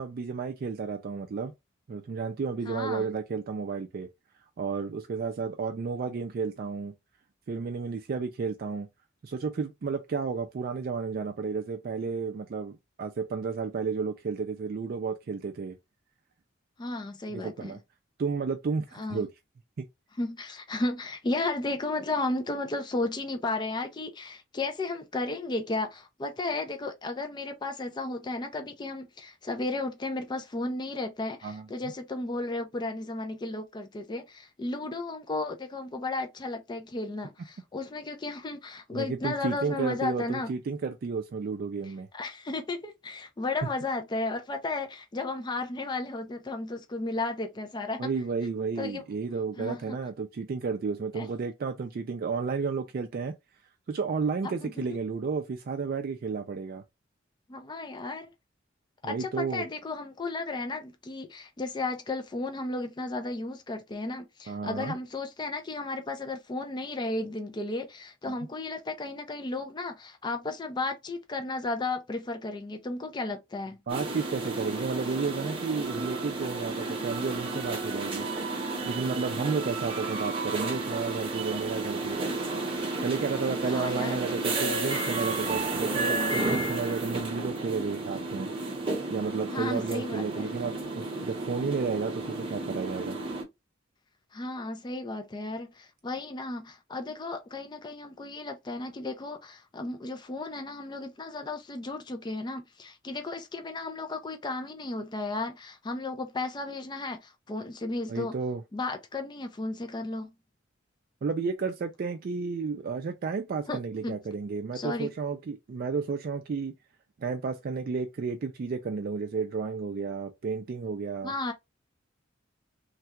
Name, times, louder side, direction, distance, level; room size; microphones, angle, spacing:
voice 1, 0.0-1.5 1.9-4.1 4.6-6.9 7.5-8.9 9.2-15.8 17.3-17.8 18.2-19.3 19.8-19.9 31.4-31.7 38.9-42.1 48.0-53.3 53.9-56.8 59.0-59.6 64.5-65.0 68.3-68.4 73.9-82.3 83.0-88.5 89.1-93.2 108.1-108.6 111.2-116.7 117.2-121.3, right 5 dB, 50° right, 0.3 m, -32 dB
voice 2, 2.7-3.1 16.8-17.8 18.9-19.3 20.2-40.5 41.8-48.1 48.8-49.0 49.6-50.0 51.2-51.3 54.4-55.0 57.5-58.3 59.0-73.8 83.6-84.2 89.5-90.5 94.3-108.4 108.7-110.3 113.7-113.8 114.0-114.2 114.7-115.1 121.2-121.5, left 2 dB, 20° left, 0.4 m, -34 dB
sound 1, 73.9-93.4, right 2 dB, 30° right, 0.8 m, -32 dB
3.2 x 2.3 x 2.8 m
head